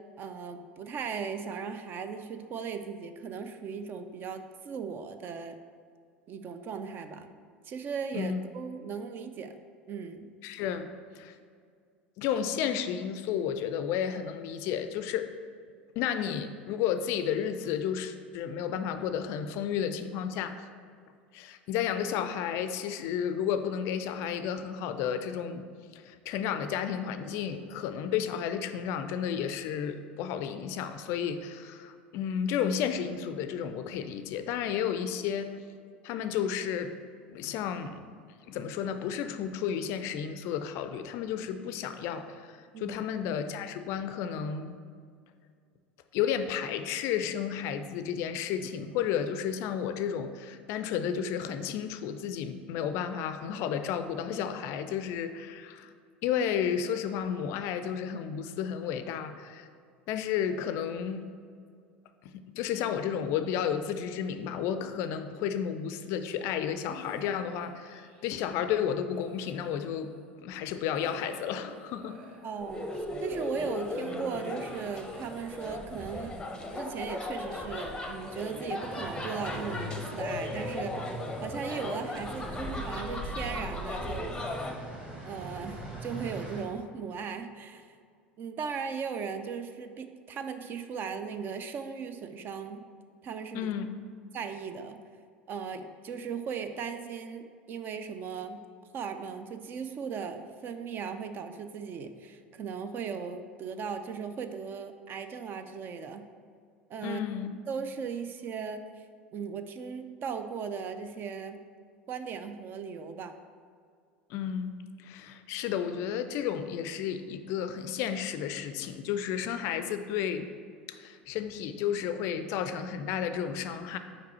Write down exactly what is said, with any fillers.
呃，不太想让孩子去拖累自己，可能属于一种比较自我的一种状态吧。其实也嗯，都能理解，嗯是这种现实因素，我觉得我也很能理解。就是，那你如果自己的日子就是没有办法过得很丰裕的情况下，你再养个小孩，其实如果不能给小孩一个很好的这种成长的家庭环境，可能对小孩的成长真的也是不好的影响。所以，嗯，这种现实因素的这种我可以理解。当然，也有一些他们就是像怎么说呢，不是出出于现实因素的考虑，他们就是不想要，就他们的价值观可能有点排斥生孩子这件事情，或者就是像我这种单纯的就是很清楚自己没有办法很好的照顾到小孩，就是因为说实话母爱就是很无私很伟大，但是可能就是像我这种我比较有自知之明吧，我可能不会这么无私的去爱一个小孩，这样的话对小孩对我都不公平，那我就还是不要要孩子了。哦，但是我有听过，就是他们说，可能之前也确实是，嗯，觉得自己不可能做到这么无私的爱，但是好像一有了孩子，就是好像就天然的就，呃，就会有这种母爱。嗯，当然也有人就是比他们提出来的那个生育损伤，他们是比较嗯在意的，呃，就是会担心因为什么荷尔蒙就激素的分泌啊，会导致自己可能会有得到就是会得癌症啊之类的，嗯、嗯都是一些嗯我听到过的这些观点和理由吧。嗯。是的，我觉得这种也是一个很现实的事情，就是生孩子对身体就是会造成很大的这种伤害。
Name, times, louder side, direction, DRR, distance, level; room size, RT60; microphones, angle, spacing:
voice 1, 0.2-5.6 6.3-7.3 7.7-9.6 9.9-10.3 42.7-42.9 72.4-72.9 73.2-76.3 76.8-84.4 85.2-87.9 88.4-92.8 93.2-93.7 94.3-95.0 95.5-98.6 98.9-106.2 106.9-107.2 107.7-109.0 109.3-111.6 112.1-113.3, right 6 dB, 35° right, 9 dB, 0.4 m, -37 dB
voice 2, 10.4-10.9 11.2-11.3 12.2-15.3 16.0-20.5 21.3-25.6 25.9-35.6 36.0-37.0 37.3-38.0 38.5-44.8 46.1-55.9 56.2-59.7 60.1-61.2 62.2-70.1 70.4-72.2 93.5-93.9 107.0-107.5 114.3-120.5 120.9-124.0, left 8 dB, 50° left, 10 dB, 0.4 m, -32 dB
dumb moans, 66.8-68.4 69.1-70.0 70.9-73.1 73.7-75.6 76.7-78.5 79.3-81.0 81.9-83.8, right 1 dB, 65° right, 1.1 m, -49 dB
sound 1, 72.6-84.7, left 1 dB, 10° left, 0.7 m, -37 dB
sound 2, 78.8-86.6, right 1 dB, 15° right, 1.4 m, -42 dB
5.8 x 4.7 x 4.3 m, 2.2 s
figure-of-eight pair, 75°, 6 cm